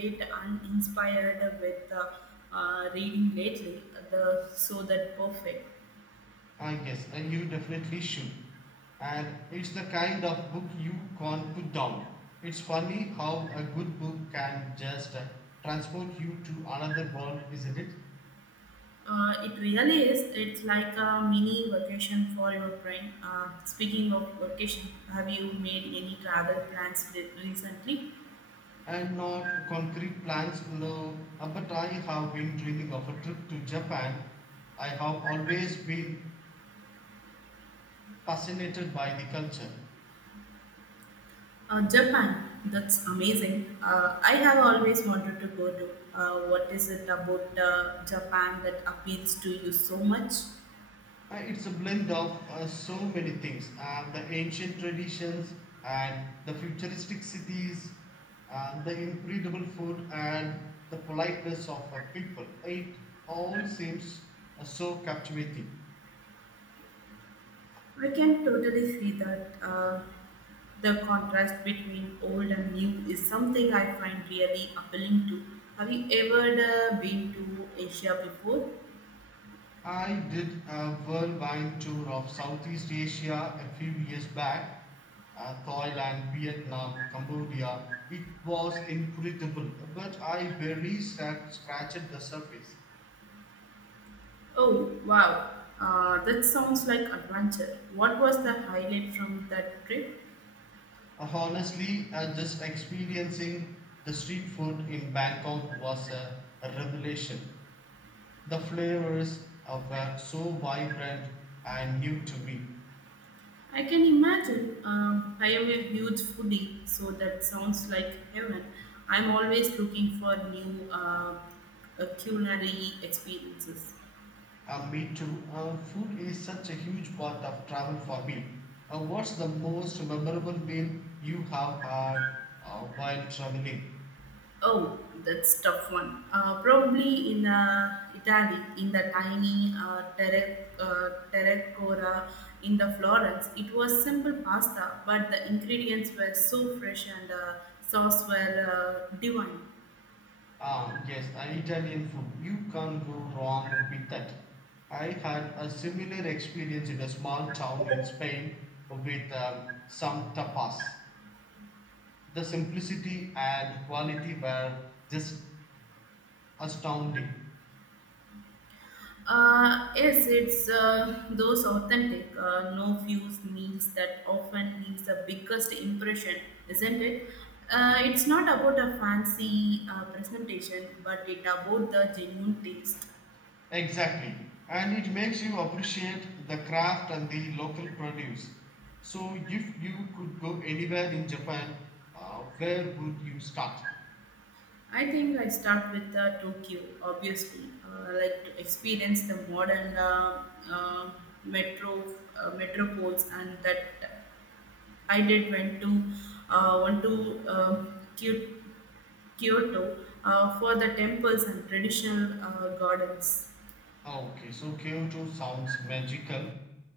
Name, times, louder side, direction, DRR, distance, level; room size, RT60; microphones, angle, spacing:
voice 1, 0.0-2.1 2.5-3.8 4.1-5.5 16.9-17.0 19.1-23.5 23.8-24.8 25.1-28.0 29.4-29.6 41.7-42.4 42.6-50.4 63.5-63.6 68.0-70.0 70.8-74.7 74.9-75.4 75.8-78.2 78.4-78.6 87.0-87.1 94.5-95.4 95.8-100.0 113.7-116.7 117.0-118.1 118.3-118.6 119.1-121.3 122.0-122.9 123.3-123.5 132.1-132.3 134.6-134.9 135.2-135.4 135.6-137.9 138.3-140.5 140.8-142.2 142.6-147.5 147.9-149.6 153.7-153.8 169.3-176.4 176.8-177.1 177.7-182.8 194.9-198.5 198.8-200.3 200.6-201.1 201.5-202.0 202.4-203.8 205.1-206.0 206.5-207.8 208.2-208.4 209.4-209.9 210.2-213.2 215.7-215.8, right 3 dB, 65° right, 7 dB, 0.9 m, -28 dB
voice 2, 6.6-8.5 9.0-12.1 12.4-15.3 15.6-18.0 28.9-34.3 34.8-36.3 38.2-39.8 51.3-57.9 58.5-60.6 60.9-63.0 63.3-64.2 64.6-65.7 79.8-84.7 85.3-92.7 101.2-103.8 104.0-107.5 108.5-111.3 111.6-112.7 124.7-128.5 128.9-132.3 132.6-133.8 150.6-154.4 154.9-161.0 162.3-164.8 165.1-165.4 166.6-167.4 182.9-183.1 183.7-188.5 189.0-191.8 192.1-194.0 214.0-216.5, equal, 5° left, 1 dB, 1.2 m, -35 dB
12.5 x 11.5 x 3.0 m, 0.89 s
head